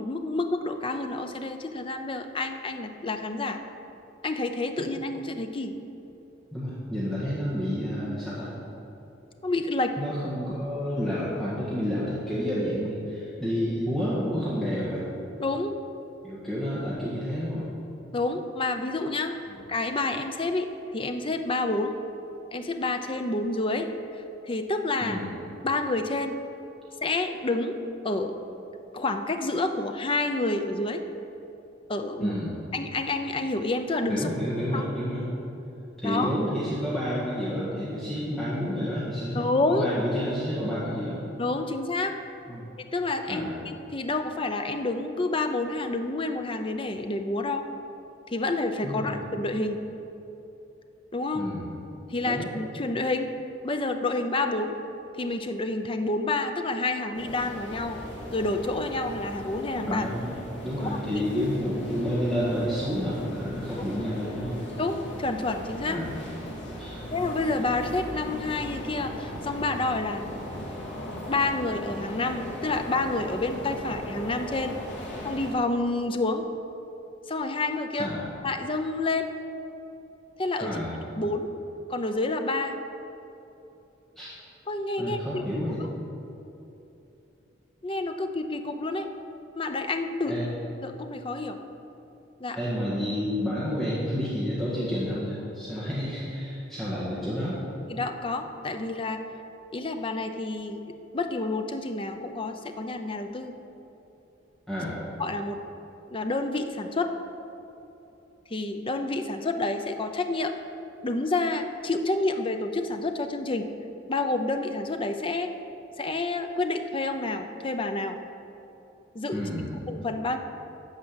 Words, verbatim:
mức mức mức độ cao hơn là ô xê đê, chứ thời gian bây giờ anh anh là, là khán giả, anh thấy thế tự nhiên anh cũng sẽ thấy kỳ. Đúng rồi, nhìn là thấy nó bị uh, sao ta? Nó bị lệch. Nó không có là hoặc nó bị lệch, kiểu như vậy, đi múa múa không đều vậy. Đúng. Kiểu, kiểu đó là kiểu như thế đúng không? Đúng, mà ví dụ nhá, cái bài em xếp ý, thì em xếp ba bốn, em xếp ba trên bốn dưới, thì tức là ba ừ. người trên sẽ đứng ở khoảng cách giữa của hai người ở dưới. Ở ừ. anh anh anh anh hiểu ý em, tức là đứng xung quanh. Thì bốn thì sẽ có ba ở giữa, thì sẽ ba bốn người đó sẽ có ba người trên, sẽ có ba người giữa. Đúng, chính xác. Thì tức là em thì đâu có phải là em đứng cứ ba bốn hàng, đứng nguyên một hàng thế để để múa đâu, thì vẫn là phải có đoạn chuyển đội hình, đúng không? Ừ. Thì là chuyển, chuyển đội hình. Bây giờ đội hình ba bốn thì mình chuyển đội hình thành bốn ba, tức là hai hàng đi đan vào nhau rồi đổi chỗ với nhau là hàng bốn hay hàng ba. Đúng rồi, thì nếu mình lên xuống là không đúng nhau. Đúng, chuẩn chuẩn chính xác. Thế mà bây giờ bà xếp năm hai như kia, xong bà đòi là ba người ở hàng năm, tức là ba người ở bên tay phải hàng năm trên, xong đi vòng xuống, xong rồi hai người kia lại dâng lên, thế là ở trên bốn, còn ở dưới là ba. Ôi nghe nghe kỳ cục, nghe nó cực kỳ kỳ cục luôn ấy. Mà đấy anh tự tự cũng thấy khó hiểu. Dạ. Em mà gì bạn của em biết gì về tổ chương trình không? Sao sao lại là chỗ đó? Thì đó có, tại vì là ý là bà này thì bất kỳ một, một chương trình nào cũng có sẽ có nhà nhà đầu tư, à. gọi là một là đơn vị sản xuất, thì đơn vị sản xuất đấy sẽ có trách nhiệm đứng ra chịu trách nhiệm về tổ chức sản xuất cho chương trình, bao gồm đơn vị sản xuất đấy sẽ sẽ quyết định thuê ông nào, thuê bà nào, dự ừ. phần ban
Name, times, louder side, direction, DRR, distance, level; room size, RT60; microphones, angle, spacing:
voice 1, 0.0-3.6 4.2-5.7 9.4-9.9 15.4-15.7 18.1-19.4 19.7-21.9 22.5-23.9 24.5-25.2 25.6-26.4 27.0-27.8 28.0-28.3 28.9-31.0 31.9-32.4 32.7-34.3 34.7-34.8 36.0-36.3 39.3-39.9 41.4-42.1 42.9-47.7 48.3-49.8 51.1-51.5 52.1-53.3 53.6-54.7 55.2-58.1 58.3-60.1 60.8-60.9 61.1-61.2 64.8-66.0 67.1-70.2 71.3-74.8 75.2-76.4 77.3-78.1 78.4-79.3 80.4-80.8 81.2-81.5 81.9-82.8 84.7-85.2 85.5-85.9 87.8-89.1 89.6-90.3 90.8-91.6 92.4-92.6 97.9-99.2 99.7-100.8 101.1-103.5 105.2-105.6 106.1-107.1 108.5-110.5 111.0-113.7 114.1-115.5 116.0-118.2 119.1-119.4 119.9-120.4, left 2 dB, 30° left, 7 dB, 0.6 m, -29 dB
voice 2, 6.5-8.5 10.0-15.0 16.2-17.7 19.5-19.6 25.0-25.3 32.2-32.5 34.1-35.3 36.0-41.2 42.5-42.7 43.3-43.6 48.8-49.2 51.3-51.6 52.2-52.5 59.8-60.3 60.6-64.7 65.9-66.1 66.8-67.1 78.0-78.3 80.6-81.0 84.1-84.3 85.0-85.8 90.2-90.6 92.5-97.6 104.7-105.0 119.3-119.8, equal, ahead, -10 dB, 1.8 m, -30 dB
sound 1, 57.1-75.5, equal, 65° left, 2.5 m, -38 dB
13.0 x 5.1 x 8.0 m, 2.9 s
head